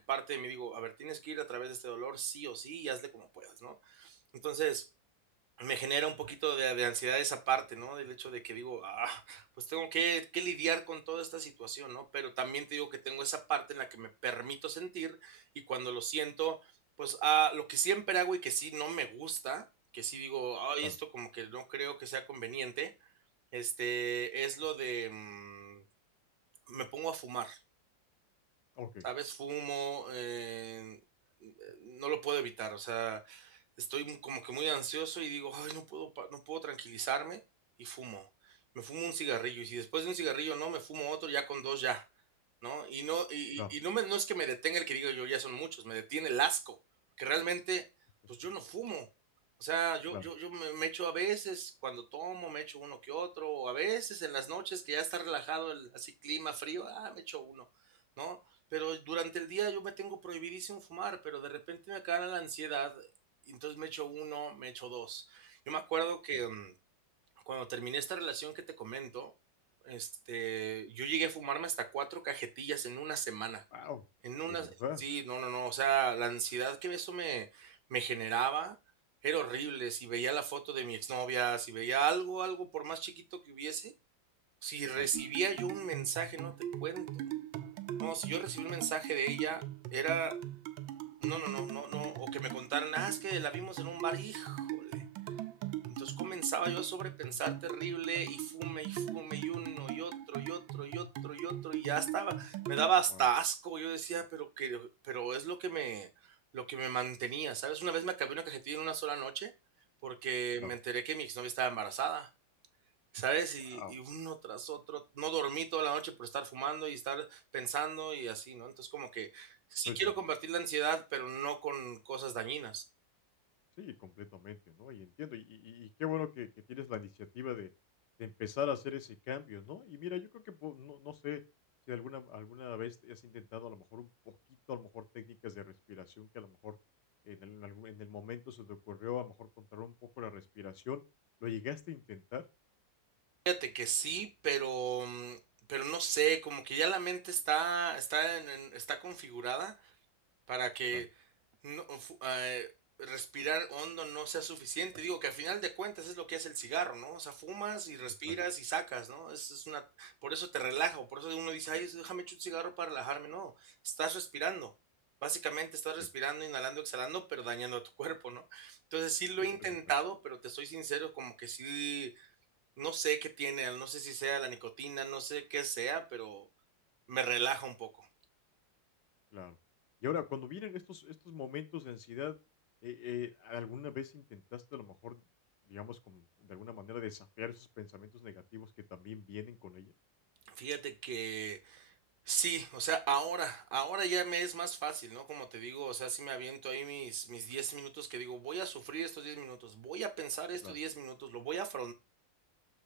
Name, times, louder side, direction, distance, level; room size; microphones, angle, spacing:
voice 1, 0.0-4.2 4.4-4.9 5.6-16.6 17.0-19.6 19.9-22.9 23.5-25.8 26.7-27.6 29.0-31.0 31.4-37.4 37.8-42.0 42.6-46.8 47.2-47.8 48.3-49.1 49.6-57.6 58.2-58.4 58.7-63.1 63.5-66.7 67.5-69.3 69.8-73.6 74.2-74.7 75.0-78.8 79.2-83.9 84.6-86.5 86.8-87.1 88.0-89.6 89.9-90.4 91.2-95.0 95.9-109.5 110.0-112.3 113.1-122.8 143.5-145.4 145.7-149.7 150.5-151.1 151.6-152.7 153.0-164.7 165.2-172.3 172.8-176.4 177.1-178.1 190.5-191.9 192.3-201.9, right 8 dB, 70° right, 1.5 m, -36 dB
voice 2, 73.7-74.0 74.5-75.0 84.9-85.1 103.1-103.2 110.6-110.7 113.7-114.0 119.8-120.1 123.8-127.1 127.3-127.7 128.2-131.4 131.9-134.1 134.7-136.8 137.3-141.0 141.4-142.4 150.9-151.0 158.3-158.4 169.4-169.5 179.3-179.6 180.0-182.3 182.8-185.2 185.7-189.9 200.6-200.7, left 9 dB, 70° left, 1.3 m, -42 dB
sound 1, 85.1-102.9, right 13 dB, 85° right, 1.4 m, -41 dB
6.3 x 4.3 x 4.9 m
omnidirectional pair, 2.0 m